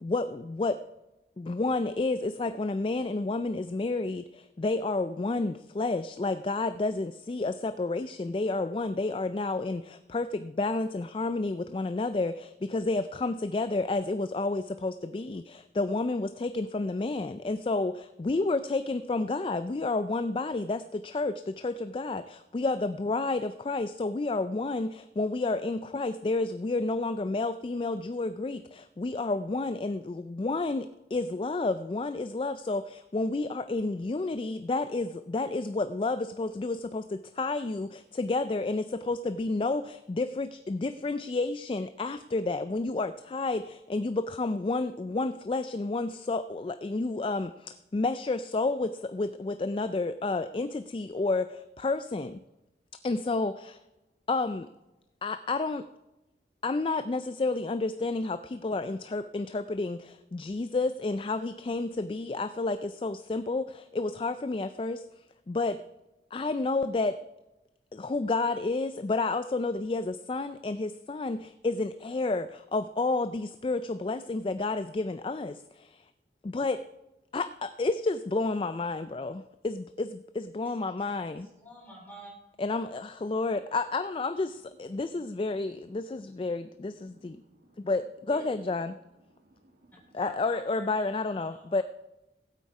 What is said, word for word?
what what one is. It's like when a man and woman is married, they are one flesh. Like God doesn't see a separation. They are one. They are now in perfect balance and harmony with one another because they have come together as it was always supposed to be. The woman was taken from the man. And so we were taken from God. We are one body. That's the church, the church of God. We are the bride of Christ. So we are one when we are in Christ. There is, we are no longer male, female, Jew, or Greek. We are one, and one is love. One is love. So when we are in unity, that is that is what love is supposed to do. It's supposed to tie you together, and it's supposed to be no different differentiation after that. When you are tied and you become one one flesh and one soul, and you um mesh your soul with with with another uh entity or person. And so um I, I don't I'm not necessarily understanding how people are inter- interpreting Jesus and how he came to be. I feel like it's so simple. It was hard for me at first, but I know that who God is, but I also know that he has a son, and his son is an heir of all these spiritual blessings that God has given us. But I, it's just blowing my mind, bro. It's it's it's blowing my mind. And I'm, Lord, I, I don't know. I'm just, this is very, this is very, this is deep. But go ahead, John. I, or, or Byron, I don't know. But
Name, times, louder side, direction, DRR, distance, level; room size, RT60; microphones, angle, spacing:
voice 1, 0.0-0.8 1.4-52.4 53.0-53.8 54.3-54.7 55.2-55.9 56.6-65.0 65.5-65.8 66.3-67.2 67.9-76.0 76.4-76.8 77.3-81.5 82.6-87.4 87.8-88.9 90.1-91.8, left 3 dB, 30° left, 11 dB, 0.3 m, -30 dB
voice 2, 80.7-82.3 90.1-91.8, equal, 10° left, -2 dB, 3.8 m, -49 dB
voice 3, 85.1-85.6 85.8-87.9 88.3-88.7 89.2-90.2, right 2 dB, 55° right, 1 dB, 1.2 m, -53 dB
18.5 x 8.3 x 4.8 m, 0.98 s
head